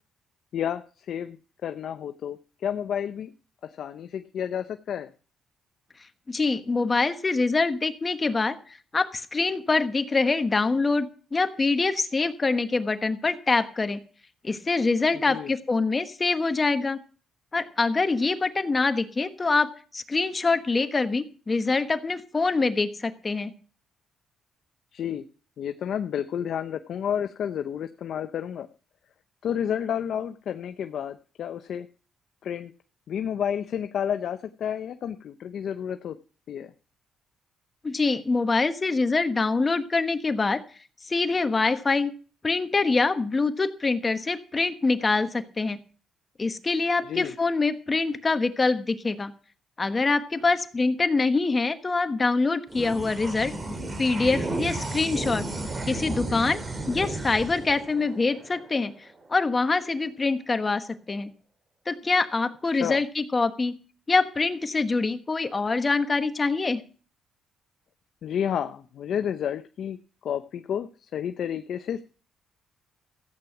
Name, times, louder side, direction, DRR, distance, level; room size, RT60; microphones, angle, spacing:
voice 1, 0.5-1.4 1.6-3.3 3.6-5.1 15.3-15.5 24.9-25.2 25.6-28.7 29.4-31.9 32.4-32.7 33.1-36.2 36.5-36.7 47.1-47.3 62.7-63.0 68.2-70.0 70.2-72.0, left 9 dB, 65° left, 9 dB, 0.7 m, -30 dB
voice 2, 6.3-14.0 14.4-17.0 17.5-23.5 37.8-40.6 41.0-42.1 42.4-45.8 46.4-49.3 49.8-53.5 54.0-55.4 55.9-56.6 56.9-61.3 61.9-63.8 64.1-66.8, left 3 dB, 30° left, 9 dB, 1.3 m, -25 dB
sound 1, 52.7-59.4, right 2 dB, 35° right, 3.1 m, -33 dB
14.5 x 8.6 x 5.9 m, 0.40 s
cardioid pair, 90°, 0 cm